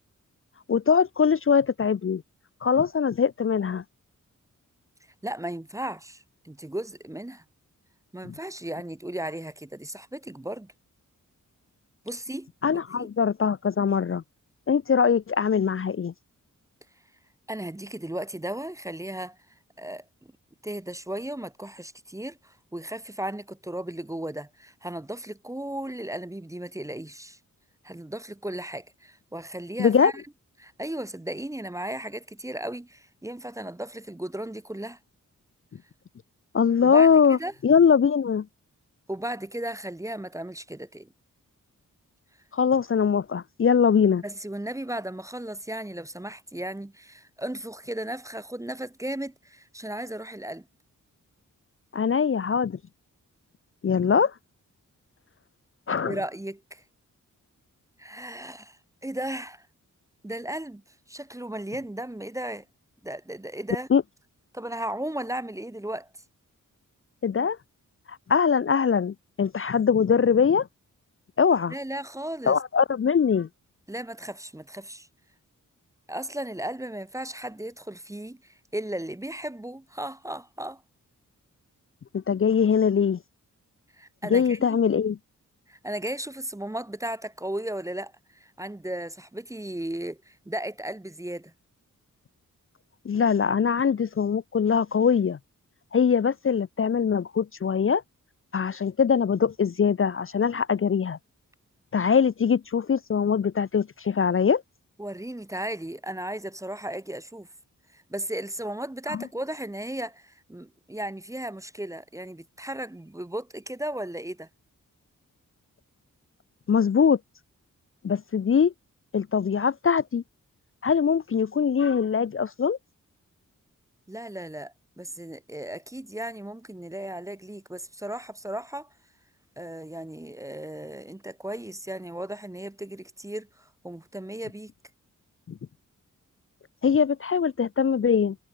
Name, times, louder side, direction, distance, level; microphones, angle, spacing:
voice 1, 0.7-2.2 2.6-3.8 12.6-14.2 14.7-16.1 29.8-30.1 36.5-38.5 42.5-44.2 51.9-52.8 53.8-54.3 55.9-56.2 63.9-64.0 67.2-67.6 68.3-70.7 71.4-71.7 72.4-73.5 82.1-83.2 84.3-85.2 93.0-95.4 95.9-98.0 98.5-101.2 101.9-104.6 109.1-109.2 116.7-117.2 118.0-118.7 119.1-120.2 120.8-122.8 135.5-135.6 136.8-138.4, left 6 dB, 40° left, 0.6 m, -22 dB
voice 2, 5.2-7.4 8.1-10.7 12.0-13.1 17.5-19.4 19.8-20.3 20.6-27.4 27.8-30.2 30.6-35.0 36.8-37.5 39.1-41.1 44.2-50.7 56.0-56.8 58.0-59.7 60.2-60.8 61.1-62.6 63.0-63.9 64.5-66.1 71.7-72.6 73.9-75.1 76.1-80.8 83.9-84.8 85.7-91.5 105.0-107.5 107.9-114.5 124.1-128.9 129.6-134.7, right 1 dB, 10° right, 0.8 m, -35 dB
cardioid pair, 75°, 32 cm